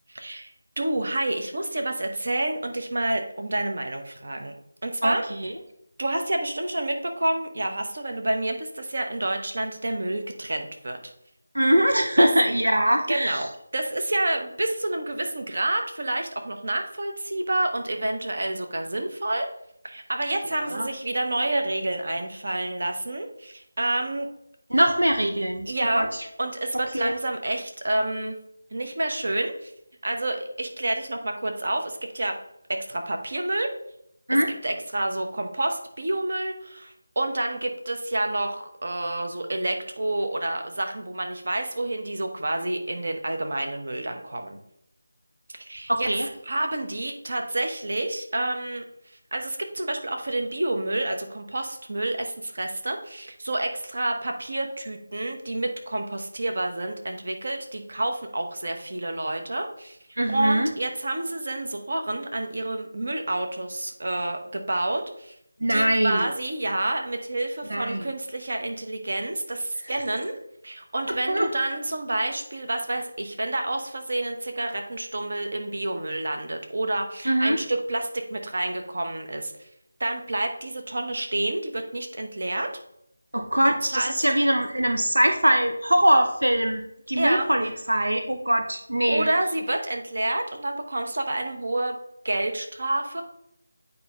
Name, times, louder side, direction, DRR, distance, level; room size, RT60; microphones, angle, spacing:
voice 1, 0.1-4.5 4.8-5.2 6.0-11.0 12.2-12.3 13.1-19.5 19.8-24.3 25.7-26.1 26.4-28.4 28.7-29.7 30.0-32.4 32.7-33.7 34.6-44.6 45.5-46.1 46.4-48.9 49.3-65.3 65.7-70.3 70.6-79.7 80.0-82.7 83.7-84.1 87.2-87.5 89.1-92.0 92.2-93.2, right 1 dB, 60° right, 5 dB, 1.1 m, -29 dB
voice 2, 5.0-5.5 11.5-13.4 20.6-20.9 24.7-25.7 25.9-26.2 26.9-27.1 34.3-34.5 45.9-46.3 60.2-60.7 65.6-66.3 67.7-68.0 71.1-71.5 77.2-77.6 83.3-86.8 87.1-89.3, right 1 dB, 90° right, 4 dB, 0.9 m, -22 dB
8.8 x 4.8 x 3.1 m, 0.76 s
figure-of-eight pair, 165°, 0 cm